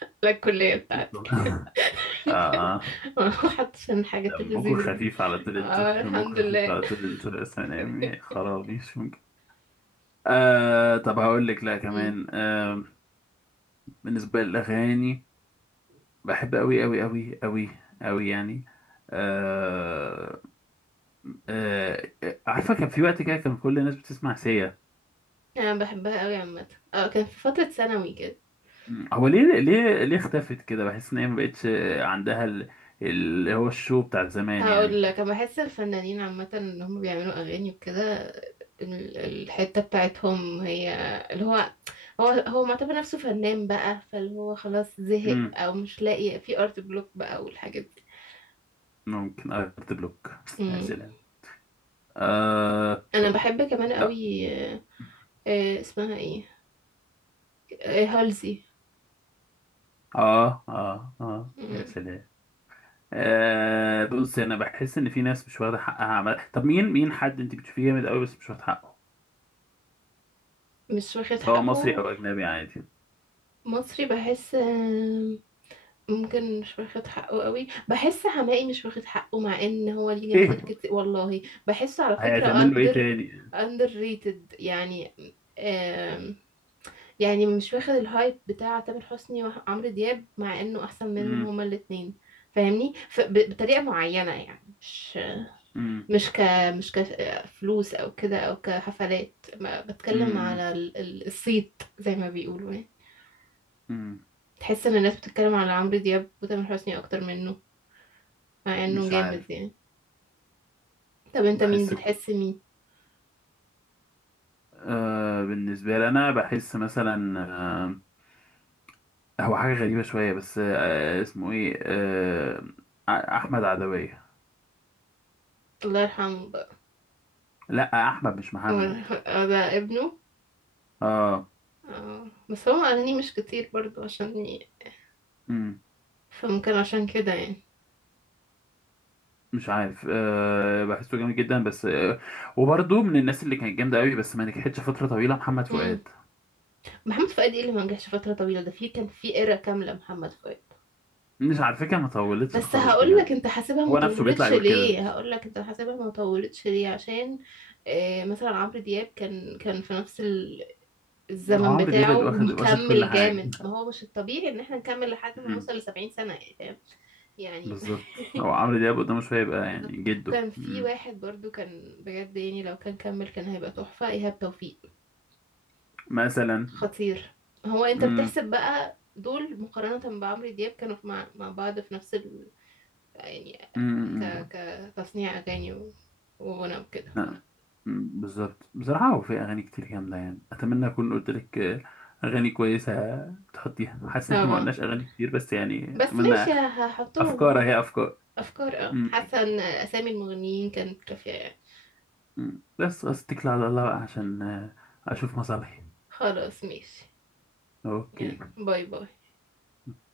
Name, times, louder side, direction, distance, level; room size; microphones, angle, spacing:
voice 1, 0.0-1.3 1.8-2.3 2.8-7.1 11.9-12.1 25.6-26.6 26.9-28.3 28.8-28.9 34.6-38.3 38.8-47.8 48.1-48.4 50.6-50.9 53.1-54.8 55.5-56.5 57.8-58.6 61.6-62.0 70.9-72.0 73.6-75.4 75.7-75.8 76.1-80.5 80.9-83.1 83.5-85.3 85.6-86.3 86.9-88.3 88.6-92.1 92.6-94.6 94.8-95.5 96.1-99.2 99.5-101.6 102.0-102.8 104.6-107.5 108.7-109.7 111.3-112.5 125.8-126.6 128.7-130.1 131.8-134.9 136.3-137.6 145.7-146.0 146.8-150.5 152.5-160.6 161.3-166.7 167.4-168.4 170.3-174.7 177.0-177.3 177.6-182.4 183.2-183.5 184.2-185.9 186.4-187.1 194.3-194.7 195.9-197.6 198.4-201.5 206.1-207.0 208.2-209.1, right 2 dB, 40° right, 0.6 m, -27 dB
voice 2, 1.1-1.6 2.3-2.8 4.3-9.1 10.2-12.8 14.0-15.2 16.2-18.6 19.1-20.4 21.2-24.7 28.9-34.9 45.2-45.5 49.1-51.1 51.4-51.5 52.2-53.0 54.0-54.1 60.1-62.2 63.1-68.9 71.4-72.8 80.3-80.7 82.2-83.3 91.2-91.5 95.7-96.1 100.1-100.6 103.9-104.2 108.9-109.3 111.5-112.0 114.8-118.0 119.4-122.7 123.1-124.2 127.7-128.9 131.0-131.4 135.5-135.8 139.5-146.0 151.4-153.2 153.9-154.9 161.4-163.3 165.4-165.7 167.6-168.0 168.4-170.9 176.1-176.8 178.0-178.3 183.8-184.5 187.1-187.4 187.9-188.5 188.7-196.5 197.2-198.1 198.9-199.1 202.4-204.7 205.1-205.8 207.8-208.5 209.9-210.0, left 1 dB, 5° left, 0.4 m, -26 dB
2.5 x 2.2 x 3.9 m
head